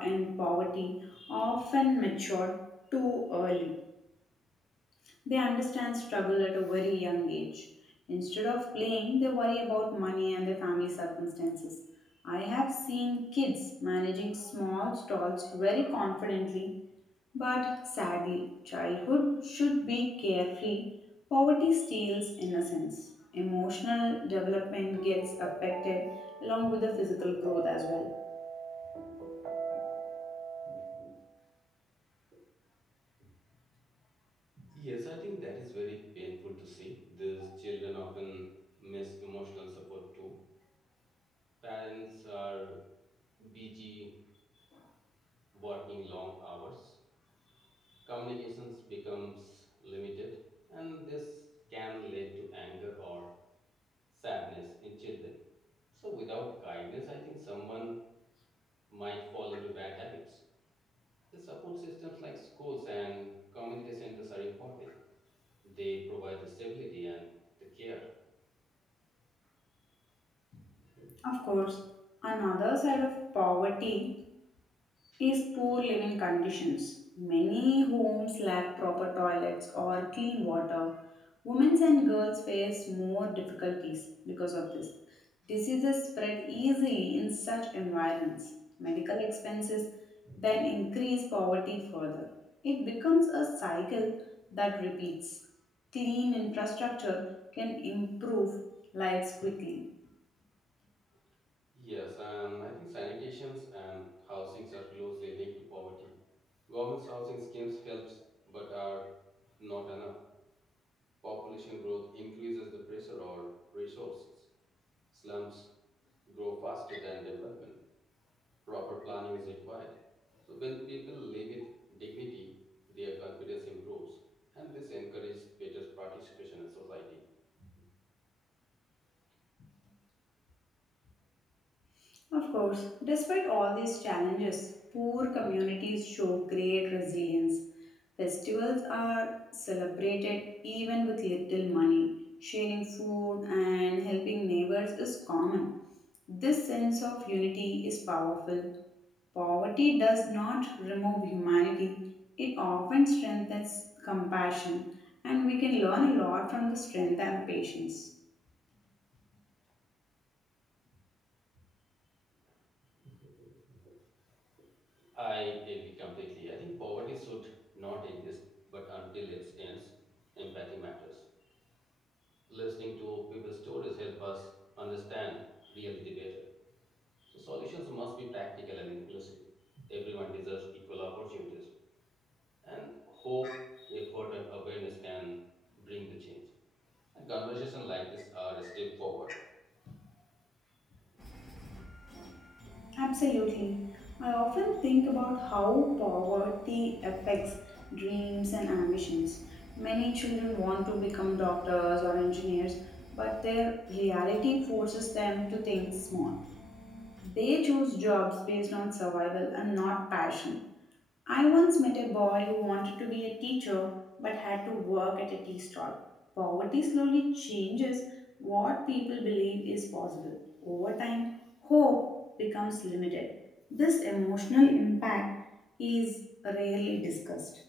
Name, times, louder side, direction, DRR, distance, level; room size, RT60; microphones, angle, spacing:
voice 1, 0.0-2.6 2.9-3.7 5.3-7.6 8.1-11.6 12.2-16.7 17.3-20.8 21.3-23.1 23.3-26.0 26.4-28.1 71.2-71.8 72.2-74.1 75.2-80.9 81.4-84.0 84.2-84.9 85.5-88.4 88.8-89.9 90.4-92.3 92.6-94.1 94.5-95.4 95.9-97.2 97.6-98.5 98.9-99.8 132.3-134.7 134.9-137.5 138.2-142.1 142.4-145.7 146.3-148.7 149.3-152.0 152.4-154.8 155.2-158.1 193.0-193.8 194.2-197.5 197.9-202.7 203.1-206.3 207.2-210.6 211.3-215.9 216.4-218.0 218.4-220.3 220.6-221.3 221.6-222.1 222.4-223.3 223.7-225.3 225.8-226.2 226.4-227.5, left 2 dB, 70° left, -1 dB, 0.6 m, -31 dB
sound 1, 24.8-31.2, right 5 dB, 75° right, 0.3 m, -40 dB
voice 2, 30.6-31.1 34.6-38.5 38.8-40.3 41.6-42.8 43.4-44.1 45.5-47.0 48.1-50.4 50.7-51.4 51.7-53.3 54.2-55.4 56.0-58.0 58.9-60.4 61.3-64.9 65.6-67.3 67.6-68.1 70.9-71.1 75.1-75.2 88.8-88.9 90.2-90.4 101.7-106.1 106.7-108.2 108.5-109.1 109.6-110.2 111.2-114.2 115.1-115.6 116.3-117.8 118.7-120.0 120.5-122.6 122.9-124.2 124.5-127.2 163.0-163.8 165.1-168.4 168.7-169.9 170.3-171.2 172.5-174.5 174.8-175.4 175.7-176.4 177.3-179.4 179.9-181.7 182.6-183.5 183.9-185.4 185.8-186.4 187.1-189.3, equal, 50° right, -7 dB, 1.2 m, -43 dB
sound 2, 191.2-207.3, equal, 5° left, 0.6 m, -50 dB
2.9 x 2.5 x 2.6 m, 0.92 s
cardioid pair, 110°, 0 cm